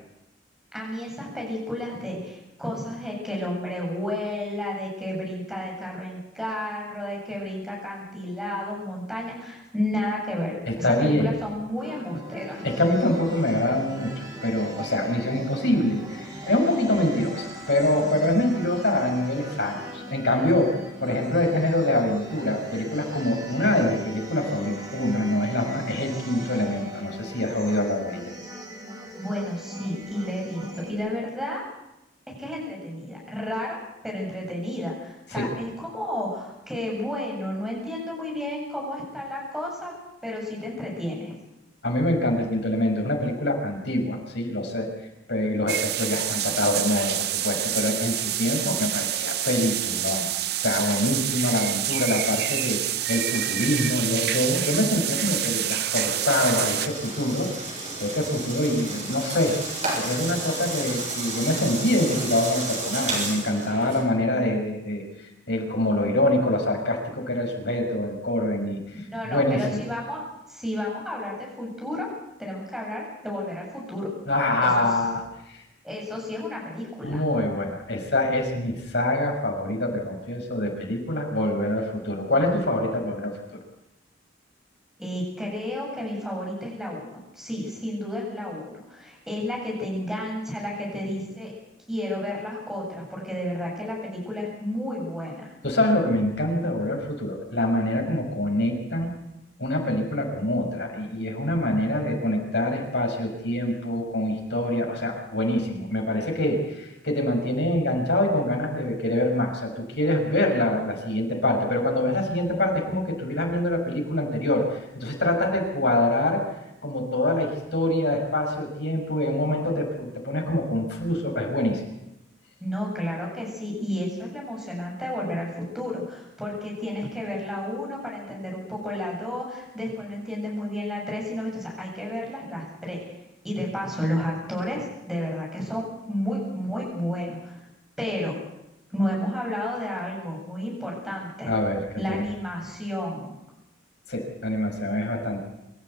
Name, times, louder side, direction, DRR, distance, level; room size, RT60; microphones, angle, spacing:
voice 1, 0.7-12.7 29.2-31.6 32.3-39.9 40.2-41.3 69.1-70.2 70.5-72.1 72.4-74.1 74.6-74.9 75.8-77.2 85.0-91.5 91.9-95.5 122.6-133.1 133.4-137.6 138.0-138.4 138.9-141.5 142.0-143.3, left 1 dB, ahead, -2 dB, 7.8 m, -31 dB
voice 2, 10.7-11.3 12.8-20.7 21.0-28.3 35.4-35.5 41.8-44.9 45.3-50.3 50.6-65.0 65.5-68.8 69.2-69.8 74.3-75.2 77.0-83.6 95.6-99.1 99.6-116.4 116.8-121.8 141.5-142.2 144.1-145.4, left 1 dB, 65° left, 2 dB, 6.2 m, -25 dB
sound 1, 11.8-30.9, right 1 dB, 20° right, 3.7 m, -39 dB
sound 2, 45.7-56.9, right 12 dB, 60° right, 0.7 m, -27 dB
sound 3, 56.1-64.1, right 2 dB, 40° right, 7.4 m, -32 dB
26.5 x 14.0 x 8.3 m, 0.90 s
head